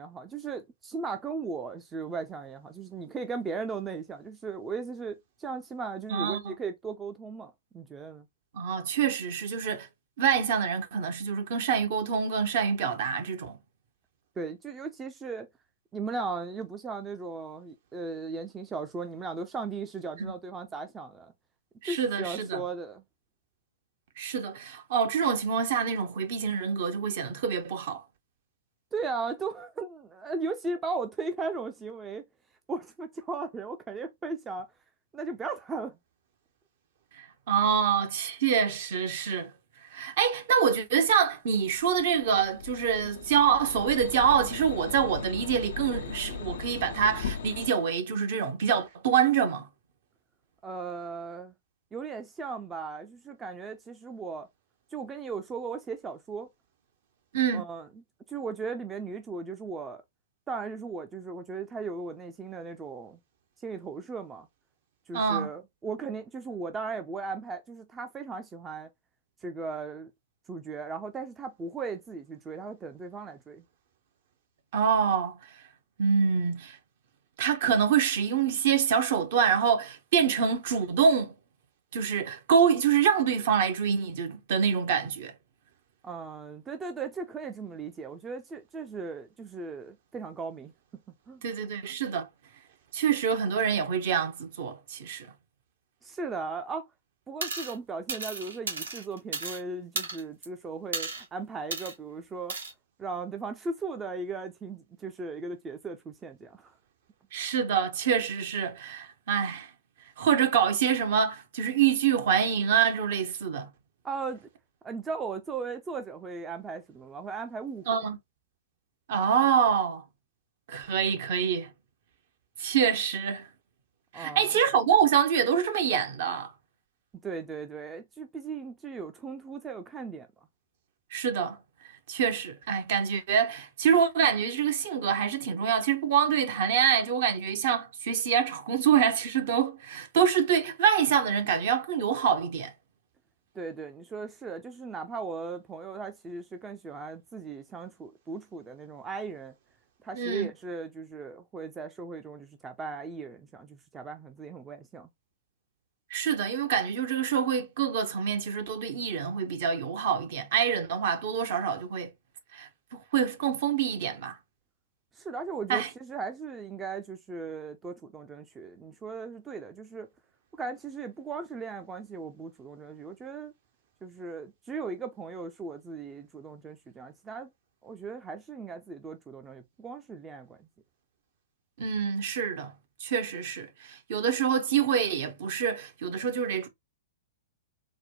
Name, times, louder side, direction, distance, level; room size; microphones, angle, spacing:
voice 1, 0.0-8.3 14.4-15.5 15.9-21.3 21.8-23.0 28.9-32.3 32.7-34.7 35.1-36.0 50.6-51.5 51.9-54.5 54.9-56.5 57.5-57.9 58.3-60.0 60.5-63.2 63.6-64.5 65.1-68.9 69.4-70.1 70.5-73.6 86.0-90.7 91.3-91.5 96.0-96.9 97.3-102.6 103.0-106.8 114.0-114.5 114.8-118.1 124.1-124.6 127.2-130.3 143.5-149.5 150.0-155.1 165.1-170.1 170.6-173.5 174.0-177.5 177.8-180.7, right 4 dB, 15° right, 0.5 m, -37 dB
voice 2, 6.1-6.5 8.5-9.9 10.2-13.6 20.2-20.3 21.8-22.6 24.2-28.0 37.2-39.5 39.9-49.7 57.3-57.6 65.1-65.5 74.7-75.4 76.0-76.8 77.4-81.3 81.9-85.3 91.4-92.3 92.9-95.3 107.3-109.7 110.2-113.7 117.9-118.2 119.1-120.0 120.7-121.7 122.6-123.5 124.1-126.5 131.1-131.6 132.1-142.7 150.1-150.5 156.1-162.1 162.5-164.4 165.7-165.9 181.8-182.7 183.0-186.7, right 7 dB, 55° right, 0.8 m, -26 dB
sound 1, 41.6-47.7, left 6 dB, 60° left, 0.4 m, -38 dB
sound 2, 97.4-97.8 98.1-99.6 100.0-100.5 100.9-101.2 101.7-101.9 102.5-102.7, right 3 dB, 75° right, 1.2 m, -34 dB
4.1 x 2.1 x 2.9 m
figure-of-eight pair, 110°, 0 cm